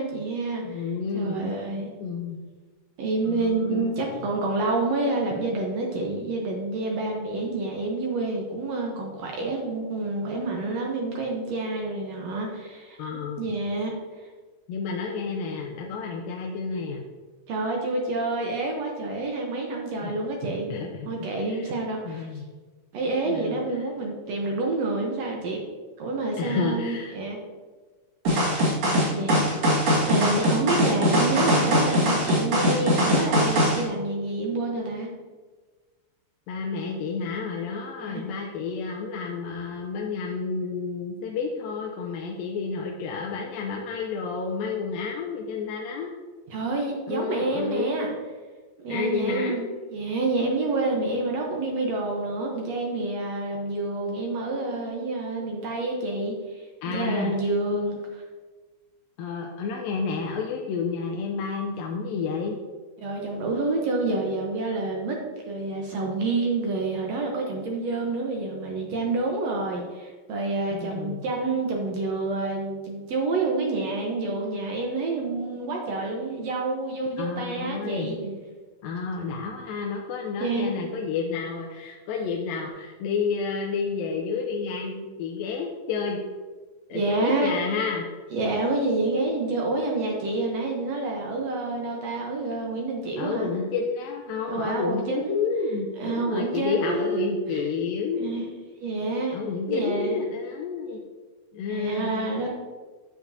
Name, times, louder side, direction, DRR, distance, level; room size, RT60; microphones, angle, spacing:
voice 1, 0.0-0.8 1.1-1.9 3.0-13.0 13.4-14.3 17.5-20.8 21.0-22.3 22.9-25.6 26.0-27.4 29.1-29.5 30.0-35.1 38.0-38.2 46.5-48.1 48.8-58.2 63.0-65.2 65.4-78.4 80.4-80.7 86.9-87.6 88.3-93.5 94.5-95.3 96.0-97.6 98.2-98.5 98.8-99.4 99.7-100.2 100.9-101.0 101.7-102.5, right 2 dB, 70° right, 0 dB, 1.6 m, -28 dB
voice 2, 0.6-1.4 2.0-2.4 3.2-4.2 13.0-13.5 14.7-17.0 20.0-20.2 20.7-21.7 22.1-22.4 23.2-23.6 26.4-27.1 36.5-46.1 47.1-48.1 48.9-49.6 56.8-57.4 59.2-62.6 70.7-71.2 77.2-78.2 78.8-86.2 86.9-88.1 93.2-98.3 99.3-101.0 101.5-102.5, left 5 dB, 80° left, 0 dB, 2.4 m, -30 dB
sound 1, 28.3-33.8, equal, 50° right, 2.6 m, -21 dB
10.0 x 7.2 x 2.7 m, 1.4 s
omnidirectional pair, 4.2 m